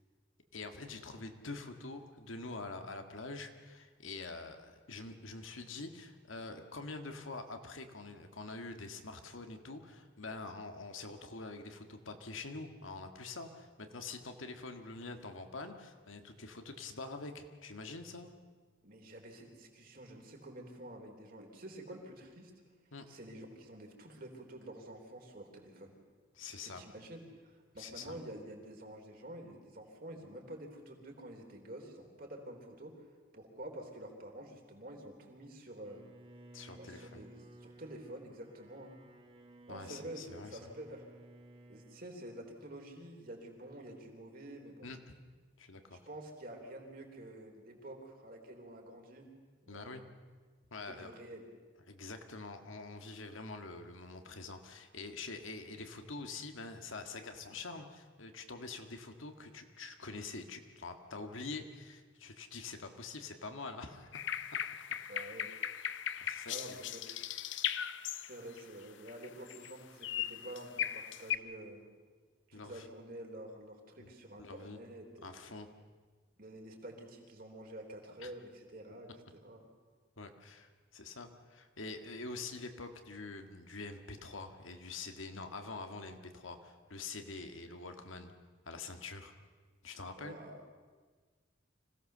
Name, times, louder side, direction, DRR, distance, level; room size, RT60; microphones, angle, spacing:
voice 1, 0.5-18.3 22.9-23.1 26.3-26.8 27.8-28.2 36.5-37.2 39.7-40.6 44.8-45.2 45.6-46.0 49.7-50.0 50.7-51.1 51.9-64.2 66.2-66.8 72.5-72.9 74.0-74.1 74.4-74.8 75.2-75.7 78.2-78.3 80.2-88.3 88.7-89.3 89.8-90.4, left 3 dB, 80° left, 6 dB, 1.8 m, -45 dB
voice 2, 18.8-22.5 23.1-25.9 26.6-33.0 33.3-36.0 36.8-37.3 37.6-38.9 39.7-41.0 41.7-44.9 45.9-49.3 49.7-50.0 50.9-51.4 65.1-65.5 66.5-67.3 68.2-71.8 72.5-75.4 76.4-79.7 90.2-90.6, right 1 dB, 45° right, 2 dB, 3.5 m, -49 dB
Bowed string instrument, 35.8-42.1, right 1 dB, 30° right, 1.5 m, -57 dB
sound 1, 64.1-68.6 69.1-69.7 70.0-71.4, left 9 dB, 65° left, 0.7 m, -38 dB
25.5 x 17.0 x 6.8 m, 1.5 s
head